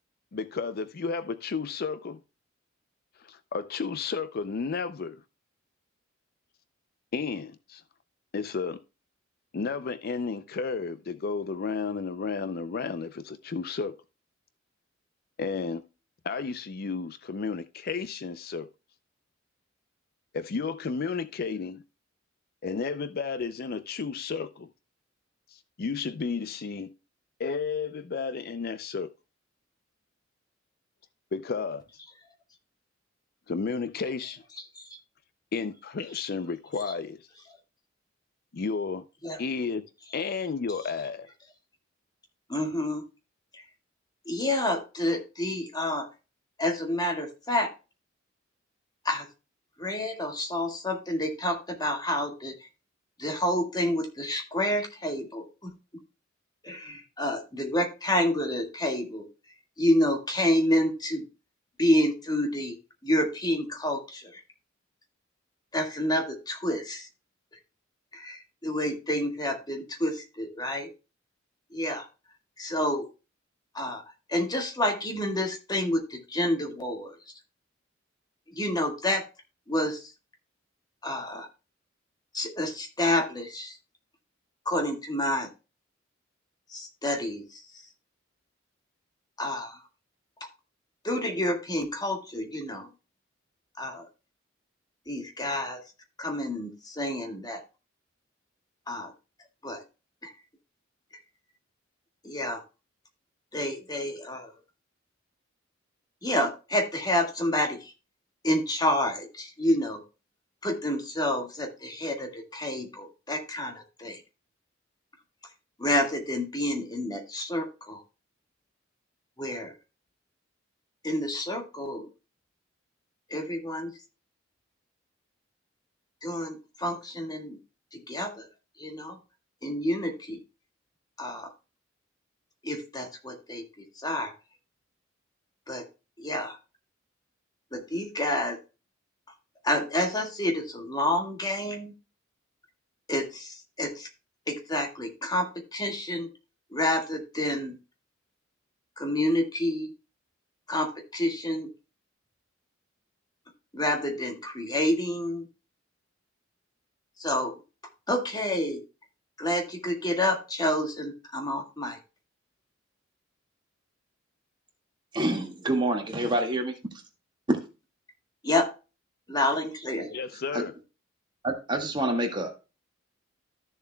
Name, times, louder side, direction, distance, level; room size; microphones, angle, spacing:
voice 1, 0.3-2.2 3.2-5.2 7.1-7.8 8.3-8.8 9.5-14.0 15.4-15.8 16.2-18.7 20.3-21.8 22.6-24.7 25.5-26.9 27.4-29.1 31.3-31.8 33.5-34.4 35.5-37.3 38.5-39.0 39.4-39.9 40.1-41.3 170.1-170.7, left 5 dB, 50° left, 0.5 m, -32 dB
voice 2, 34.6-34.9 39.2-39.4 42.5-43.0 43.5-43.6 44.3-46.1 46.6-47.7 49.1-49.3 49.8-52.5 53.2-55.7 56.6-59.3 59.8-61.3 61.8-62.8 63.0-64.4 65.7-67.1 68.1-70.9 71.7-72.1 72.6-73.1 73.7-74.0 74.3-77.2 78.5-79.3 79.7-80.1 81.0-81.5 82.3-83.8 84.7-85.5 86.7-87.6 89.4-89.8 91.0-92.9 93.8-94.1 95.1-95.8 96.2-97.6 98.9-99.1 99.6-99.8 100.2-100.3 102.2-102.6 103.5-104.5 106.2-107.9 108.4-110.0 110.6-114.2 115.8-118.0 119.4-119.7 121.0-122.1 123.3-123.9 126.2-127.6 127.9-128.5 128.8-129.2 129.6-130.4 131.2-131.5 132.6-134.3 135.7-135.9 136.2-136.6 137.7-138.6 139.6-141.9 143.1-144.1 144.5-146.3 146.7-147.8 149.0-149.9 150.7-151.7 153.7-155.5 157.2-157.6 158.1-158.8 159.4-162.0 168.4-168.7 169.3-170.1, left 1 dB, 20° left, 1.8 m, -29 dB
voice 3, 165.1-166.8 167.5-167.6 170.5-170.6 171.4-172.5, right 1 dB, 25° right, 1.9 m, -27 dB
14.0 x 7.0 x 2.2 m
head